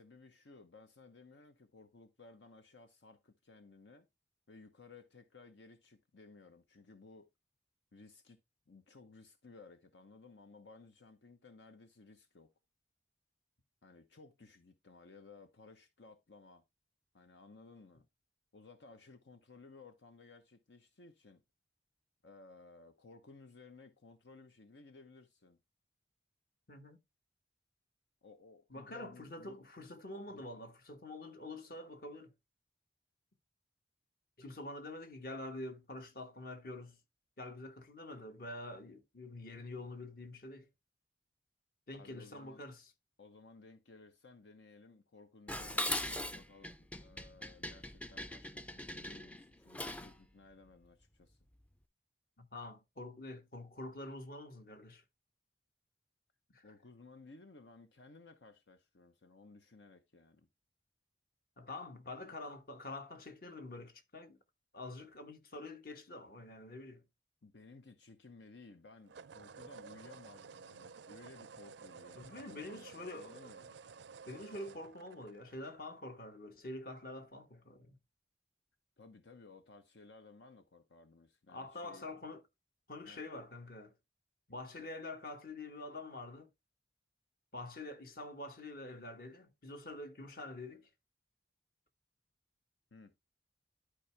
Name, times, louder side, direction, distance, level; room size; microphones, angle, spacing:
voice 1, 0.0-4.1 4.5-7.3 7.9-8.4 8.7-12.5 13.8-16.6 17.1-18.1 18.5-21.4 22.2-25.6 28.2-29.6 30.3-30.4 41.9-42.6 43.2-51.4 56.6-60.5 67.4-73.8 79.0-82.1 83.1-83.2 92.9-93.1, left 3 dB, 80° left, 0.9 m, -58 dB
voice 2, 28.7-32.3 34.4-37.0 37.4-40.7 41.9-42.9 52.4-55.0 56.5-56.6 61.6-64.4 64.7-67.0 72.1-73.5 74.3-78.0 81.5-82.4 82.9-83.9 84.5-86.5 87.5-90.9, left 2 dB, 55° left, 1.3 m, -46 dB
Dishes pots and pans, 45.5-50.2, left 1 dB, 10° left, 0.4 m, -40 dB
sound 1, 65.1-65.2 69.0-76.1, right 5 dB, 85° right, 0.5 m, -53 dB
11.5 x 4.8 x 3.3 m
head